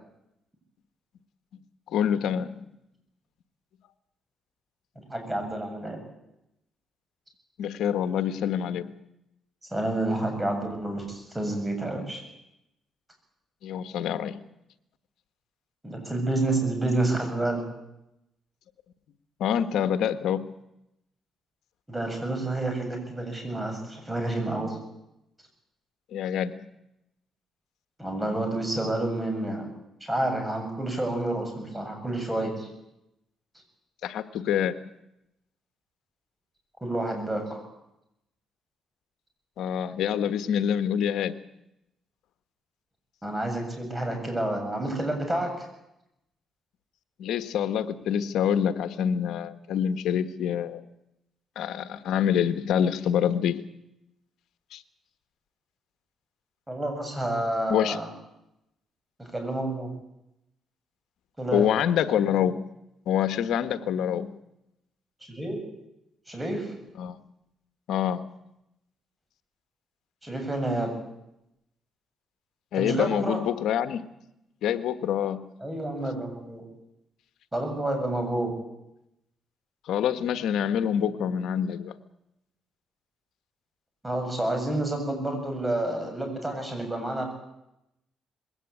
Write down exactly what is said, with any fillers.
كله تمام. الحاج عبد الرحمن بخير والله، بيسلم عليكم. سلام الحاج عبد الأستاذ بيتا يا باشا. يوصل يا ري. بس البيزنس البيزنس خلي بالك. اه انت بدأت اهو. ده الفلوس هي اللي كده غشيمة أصلا، شكلها غشيمة أوي. يا جدع والله الواد لسه بقاله من مش عارف عم كل شوية أقول يرقص مش عارف كل شوية. سحبته كام؟ كل واحد باكل. اه يلا بسم الله بنقول يا هادي. أنا عايزك تشد حيلك كده. عملت اللاب بتاعك؟ لسه والله، كنت لسه هقول لك عشان اكلم شريف ي- اعمل بتاع الاختبارات دي. خلاص هو ش... هكلمهم. قلت له هو عندك ولا روح؟ هو شريف عندك ولا روح؟ شريف شريف اه اه شريف هنا يا ابني. انت مش هيبقى جاي موجود بكرة؟ بكره يعني؟ جاي بكره اه. ايوه يا عم هيبقى موجود. خلاص هو هيبقى موجود. خلاص ماشي، نعملهم بكره من عندك بقى. خلاص عايزين نظبط برضو ال- اللاب بتاعك عشان يبقى معانا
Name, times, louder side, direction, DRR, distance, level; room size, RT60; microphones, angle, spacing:
voice 1, 1.9-2.6 7.6-8.9 13.6-14.4 19.4-20.5 26.1-26.6 34.0-34.8 39.6-41.4 47.2-50.8 51.5-53.6 54.7-54.8 57.7-58.0 61.5-62.6 63.1-64.3 67.0-67.2 67.9-68.3 72.7-74.1 74.6-75.4 79.9-81.9, left 9 dB, 80° left, 11 dB, 1.3 m, -26 dB
voice 2, 5.1-6.0 9.7-12.2 15.8-17.6 21.9-24.8 28.0-29.7 30.0-32.7 36.8-37.6 43.2-45.7 56.7-58.1 59.2-59.9 61.4-61.7 65.2-65.6 66.3-66.7 70.2-70.9 72.7-73.4 75.6-76.6 77.5-78.5 84.0-87.2, right 1 dB, 10° right, 4 dB, 7.7 m, -29 dB
21.0 x 17.0 x 8.5 m, 0.86 s
cardioid pair, 90°, 0 cm